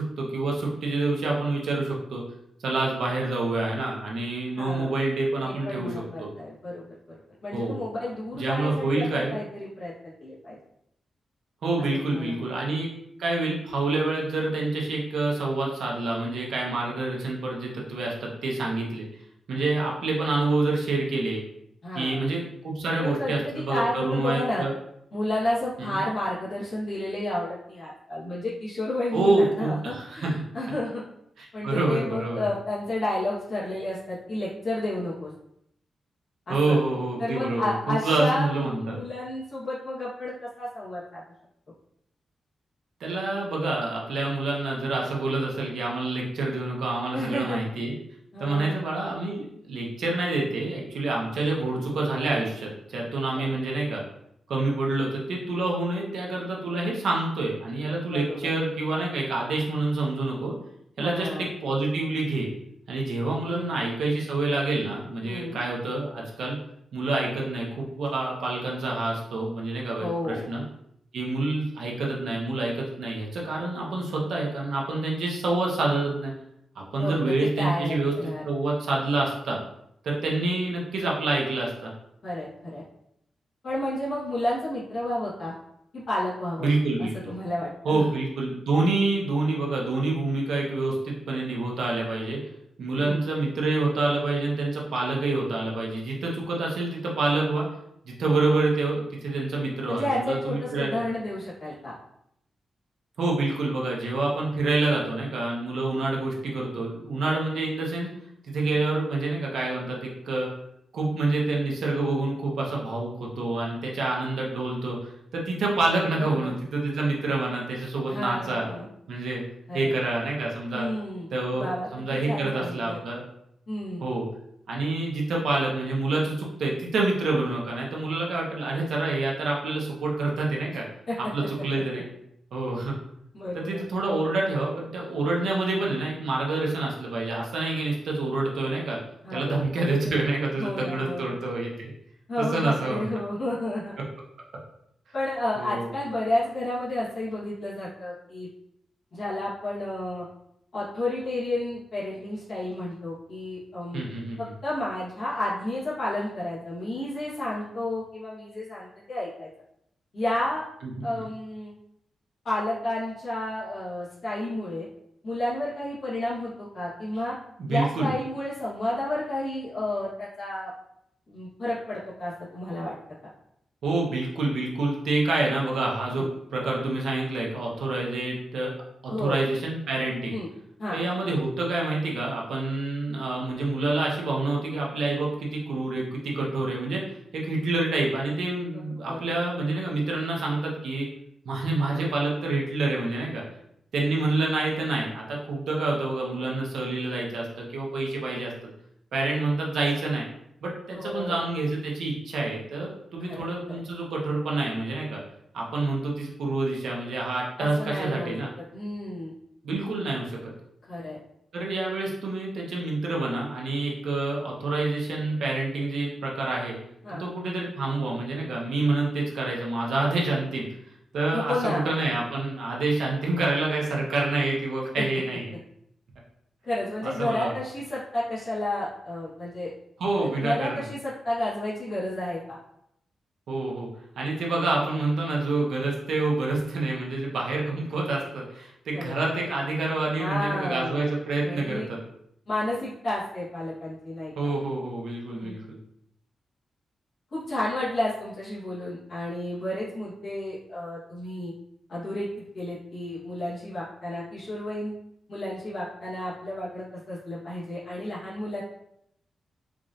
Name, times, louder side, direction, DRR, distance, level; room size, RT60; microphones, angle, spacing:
voice 1, 0.0-2.2 2.6-6.3 7.5-7.8 8.3-9.4 11.6-12.9 13.2-19.1 19.5-21.4 21.9-24.7 25.8-26.0 29.1-30.3 31.4-32.4 36.5-39.0 43.0-47.9 48.4-54.0 54.5-60.5 61.0-62.5 62.9-66.6 66.9-70.6 71.1-76.3 76.7-78.1 78.4-79.6 80.0-81.9 86.6-87.3 87.8-92.4 92.8-97.7 98.0-101.0 103.2-108.1 108.5-110.5 110.9-115.0 115.3-118.7 119.1-119.4 119.7-120.9 121.3-121.6 121.9-123.2 124.0-124.3 124.7-130.8 131.2-132.0 132.5-132.9 133.5-139.0 139.3-141.9 142.4-143.0 145.6-145.9 153.9-154.5 160.9-161.2 167.6-168.1 173.8-178.7 179.0-180.4 180.9-187.0 187.3-191.1 191.4-193.4 193.9-198.5 199.1-200.2 200.6-205.2 205.5-208.5 209.6-210.5 211.5-216.8 217.1-220.7 221.1-225.5 227.0-227.5 230.0-230.8 233.5-233.9 234.2-242.0 244.4-245.8, right 2 dB, 85° right, -2 dB, 0.9 m, -27 dB
voice 2, 4.6-4.9 5.4-6.8 7.1-9.9 10.2-10.6 12.0-12.5 21.8-22.2 23.0-24.6 25.1-31.0 31.5-35.3 36.5-36.8 37.2-41.2 47.1-47.6 48.3-48.8 53.3-53.5 58.1-58.5 61.0-61.5 63.5-63.8 65.2-65.6 70.0-70.5 77.0-78.4 82.2-82.8 83.6-85.5 85.9-86.7 87.0-88.1 93.0-93.2 98.2-98.3 99.9-101.9 108.6-108.8 116.2-116.5 118.1-118.9 119.7-119.9 120.7-121.3 121.5-123.0 123.7-124.0 131.1-131.2 133.3-133.8 139.2-139.6 140.6-141.2 142.3-143.9 145.1-148.5 149.1-150.2 150.7-154.0 154.4-159.5 160.1-160.6 161.0-161.7 162.4-164.9 165.2-167.3 167.7-170.7 171.3-172.9 176.1-176.3 179.1-179.4 180.3-180.5 180.8-181.0 189.1-189.2 200.9-201.4 203.3-203.8 207.6-208.3 208.7-209.3 210.9-211.2 217.0-217.2 221.3-221.9 224.9-225.0 226.6-229.7 230.1-232.6 238.9-239.4 240.2-241.1 241.4-241.9 242.5-244.5 245.3-245.6 247.3-251.5 251.9-252.3 252.5-254.9 255.3-258.6, left 1 dB, 60° left, -9 dB, 1.2 m, -31 dB
4.7 x 2.6 x 2.5 m, 0.76 s
wide cardioid pair, 110°, 0 cm